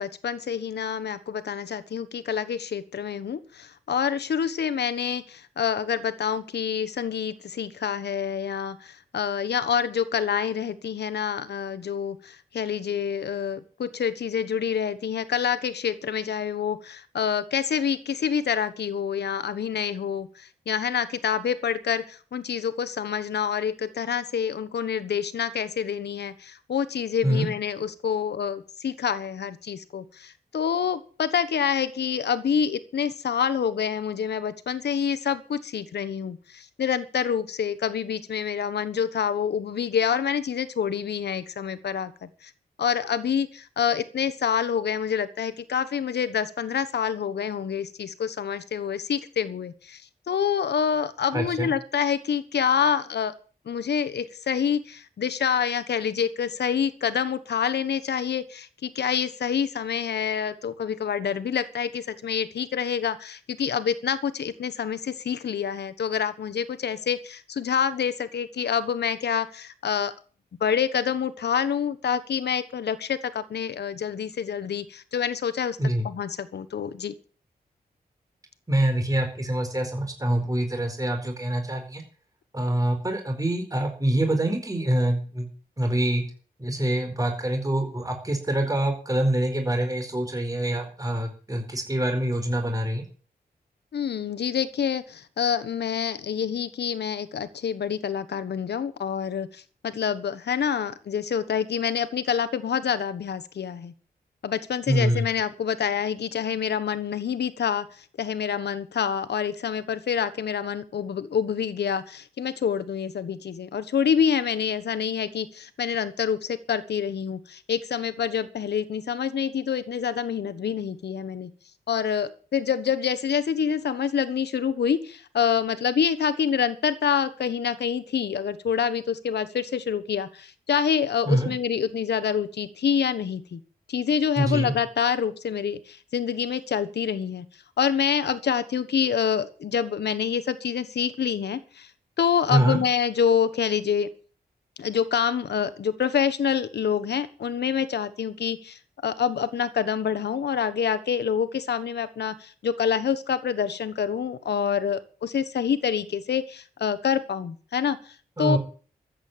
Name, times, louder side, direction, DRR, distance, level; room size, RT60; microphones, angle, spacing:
voice 1, 0.0-42.1 42.4-42.5 42.8-50.0 50.3-53.3 53.7-70.1 70.6-75.8 76.0-77.1 93.9-103.9 104.4-121.5 121.9-133.6 133.9-137.4 137.8-141.9 142.2-144.1 144.8-158.6, left 7 dB, 85° left, 12 dB, 1.3 m, -27 dB
voice 2, 51.3-51.7 75.8-76.1 78.7-82.0 82.5-85.5 85.8-86.2 86.6-93.0 104.9-105.3 131.3-131.5 134.4-134.8 142.5-142.8 158.4-158.6, right 1 dB, 20° right, 4 dB, 4.6 m, -25 dB
14.0 x 8.8 x 7.5 m, 0.40 s
cardioid pair, 80°, 17 cm